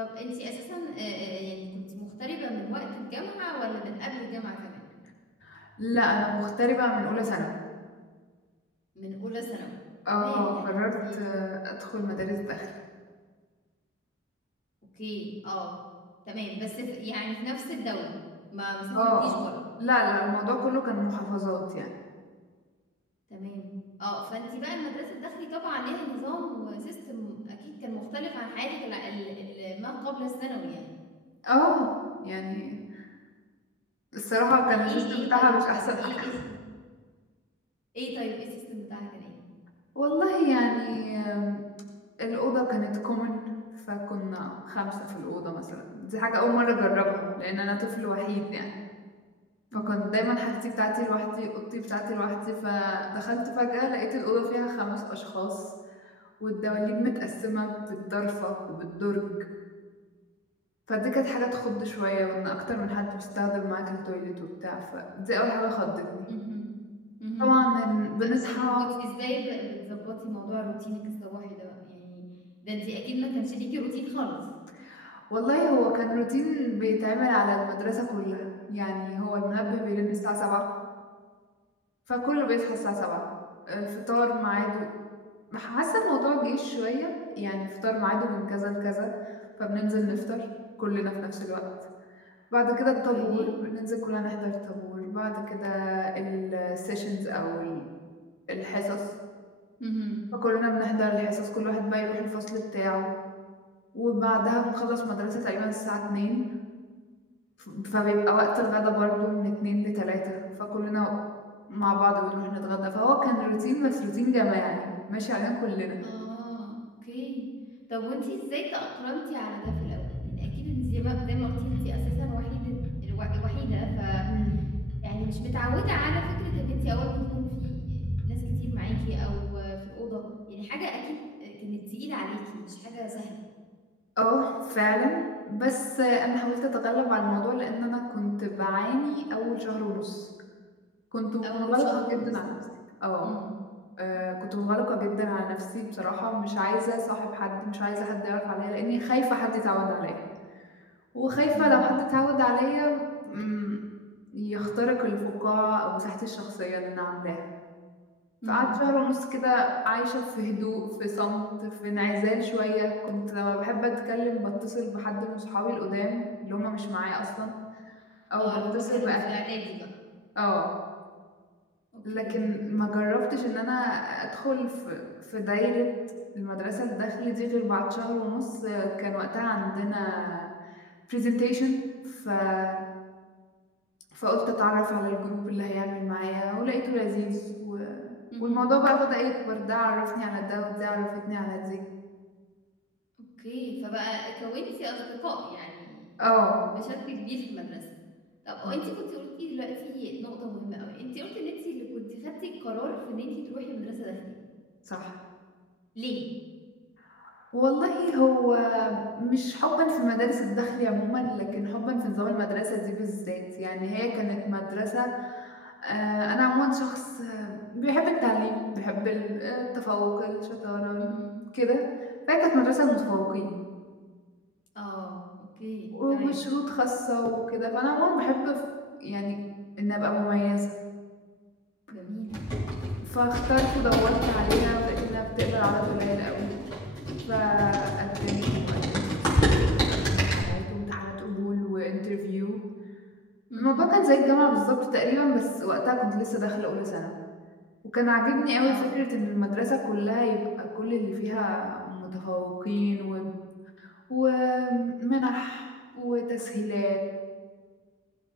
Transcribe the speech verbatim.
طب أنتِ أساسًا آآ يعني كنتِ مغتربة من وقت الجامعة والّا من قبل الجامعة كمان؟ لأ، أنا مغتربة من أولى ثانوي. من أولى ثانوي، تمام، آه، يعني قررت أنتِ أدخل مدارس داخلي. أوكي، آه، تمام، بس ف يعني في نفس الدولة، ما ما آه، سافرتيش آه، برّه. لا، لأ، الموضوع كلّه كان محافظات يعني. تمام، آه، فأنتِ بقى المدرسة الداخلي طبعًا ليها نظام وسيستم أكيد كان مختلف عن حياتِك الع ال ال ما قبل الثانوي يعني. آه، يعني الصراحة كان إيه السيستم إيه بتاعها مش طيب كان أحسن إيه إيه حاجة. الس إيه طيب إيه السيستم بتاعها كان إيه؟ والله يعني آمم، الأوضة كانت common فكنا خمسة في الأوضة مثلًا، دي حاجة أول مرّة أجرّبها، لإن أنا طفل وحيد يعني. فكنت دايمًا حاجتي بتاعتي لوحدي، أوضتي بتاعتي لوحدي، فدخلت فجأة لقيت الأوضة فيها خمس أشخاص، والدواليب متقسّمة بالضرفة وبالدرج، فدي كانت حاجة تخُض شوية، وإن أكتر من حد بيستخدم معاك التويليت وبتاع، فدي أول حاجة خضّتني. اهم، اهم. طبعًا ال بس أنتِ بنصحى كنتِ إزاي ب بتضبّطي موضوع روتينِك الصباحي ده بقى؟ يعني ده أنتِ أكيد ما كانش ليكِ روتين خالص. والله هو كان روتين بيتعمل على المدرسة كلّها، يعني هو المنبه بيرن الساعة سبعة فكلّه بيصحى الساعة سبعة الفطار ميعاده م حاسة الموضوع جيش شوية، يعني الفطار ميعاده من كذا لكذا، فبننزل نفطر كلّنا في نفس الوقت، بعد كده الطابور، أوكي. بننزل كلّنا نحضر طابور، بعد كده الsessions أو ال الحصص، اهم. فكلّنا بنحضر الحصص، كل واحد بقى يروح الفصل بتاعه، وبعدها بنخلّص مدرسة تقريبًا الساعة اتنين ف فبيبقى وقت الغدا برضه من اتنين لتلاتة فكلّنا مع بعض بنروح نتغدى، فهو كان روتين بس روتين جماعي ماشي علينا كلّنا. آه، أوكي. طب وأنتِ إزاي تأقلمتِ على ده في الأول؟ يعني أكيد أنتِ زي ما زي ما قُلتِ أنتِ أساسًا وحيدة الو وحيدة، ف إمم. يعني مش متعوّدة على فكرة إن أنتِ أول ما يكون في ناس كتير معاكِ أو في الأوضة، يعني حاجة أكيد كانت تقيلة عليكِ، مش حاجة سهلة. آه، فعلًا، بس أنا حاولت أتغلّب على الموضوع لإن أنا كنت باعاني أول شهر ونُص، كنت أول منغلقة شهر جدًا ونُص. على نفسي، آه، إمم. آآ، كنت منغلقة جدًا على نفسي بصراحة، مش عايزة أصاحب حد، مش عايزة حد يعرف عليَّ، لإني خايفة حد يتعوّد عليَّ، وخايفة لو حد اهم. اتعوّد عليَّ إمم، يخترق الفقاعة أو مساحتي الشخصية اللي أنا عاملاها. فقعدت اهم. شهر ونُص كده عايشة في هدوء، في صمت، في انعزال شوية، كنت لمّا باحب أتكلّم باتصل بحد من صحابي القُدام اللي هُم مش معايا أصلًا، أو آه، اللي هُم باتصل كانوا في بأهلي. إعدادي بقى. آه، أوكي. لكن ما جرّبتش إن أنا أدخل في في دايرة المدرسة الداخلي دي غير بعد شهر ونُص، كان وقتها عندنا presentation ف فقُلت أتعرّف على الgroup اللي هيعمل معايا ولقيته لذيذ و اهم. والموضوع بقى بدأ يكبر، ده عرّفني على ده ودي عرّفتني على دي. أوكي، فبقى كوّنتِ أصدقاء يعني آه، بشكل كبير في المدرسة. طب أنتِ آه، كنتِ قُلتِ دلوقتي نقطة مهمة أوي، أنتِ قُلتِ إن أنتِ اللي كنتِ خدتِ القرار في إن أنتِ تروحي مدرسة داخلي، صح. ليه؟ والله هو مش حُبًا في المدارس الداخلي عمومًا، لكن حُبًا في نظام المدرسة دي بالذات، يعني هي كانت مدرسة آآ أنا عمومًا شخص بيحب التعليم، بيحب ال التفوُّق، الشطارة، اهم. كده، فهي كانت مدرسة للمتفوّقين. آه، أوكي، تمام. وبشروط خاصة وكده، فأنا عمومًا باحب ف يعني إني أبقى مميزة، جميل. فاخترت ودوّرت عليها ولقيت إنها بتقبل عدد قليل أوي، فقدّمت وقدّمت في السي في وامتحانات وامتحانات قبول وinterview. الموضوع اهم. كان زي الجامعة بالضبط تقريبًا، بس وقتها كنت لسه داخلة أولى ثانوي، وكان عاجبني أوي آه. فكرة إن المدرسة كلّها يبقى كل اللي فيها متفوّقين و ومِنَح وتسهيلات.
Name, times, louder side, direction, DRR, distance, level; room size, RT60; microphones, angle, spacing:
voice 1, 0.0-4.9 9.0-9.8 10.1-11.3 11.9-12.3 15.0-15.8 16.3-18.1 18.5-19.6 23.3-23.7 24.0-30.9 34.7-36.6 37.9-39.4 48.2-48.8 49.7-50.1 66.3-66.7 67.2-67.5 68.2-72.2 72.6-74.4 79.9-80.2 89.8-90.4 92.9-93.5 99.8-100.2 116.0-117.5 117.9-122.8 123.0-124.3 125.0-133.4 141.4-142.2 143.2-143.5 144.1-144.2 151.5-151.8 158.4-158.8 168.4-169.9 171.9-172.4 188.3-188.6 193.4-196.1 196.7-197.8 198.4-204.4 206.0-206.3 221.0-221.4 224.7-226.4 231.9-232.3 243.5-243.9 248.6-249.0, equal, 40° left, -3 dB, 3.6 m, -35 dB
voice 2, 5.4-7.5 10.1-12.7 18.9-19.4 19.8-21.9 31.4-31.9 32.2-32.8 34.1-36.3 40.0-41.6 42.2-43.5 43.9-48.7 49.7-55.5 56.4-59.4 60.9-66.3 67.4-68.9 74.8-80.7 82.1-83.3 83.7-84.9 85.5-90.4 90.8-91.6 92.5-97.8 98.5-99.0 100.4-103.1 103.9-106.5 107.7-111.1 111.7-116.0 124.3-124.5 134.2-140.2 141.1-142.5 143.0-143.3 144.0-150.2 151.1-153.8 154.3-157.4 158.5-167.5 168.3-169.4 170.4-170.7 172.0-175.0 175.3-175.9 176.3-180.5 181.1-181.8 182.1-182.8 184.1-188.1 188.4-191.8 196.2-196.6 198.6-198.8 204.9-205.2 207.2-221.1 221.6-221.8 222.3-223.6 225.9-228.6 229.0-229.4 229.8-230.7 233.0-236.5 237.3-239.0 239.4-242.6 243.6-247.2 247.9-253.3 254.1-257.0, left 1 dB, 75° left, 1 dB, 2.2 m, -27 dB
Bass guitar, 119.6-129.2, equal, 5° left, 1.5 m, -31 dB
sound 1, 232.3-240.4, equal, 20° left, 4.3 m, -28 dB
21.0 x 15.0 x 4.1 m, 1.5 s
head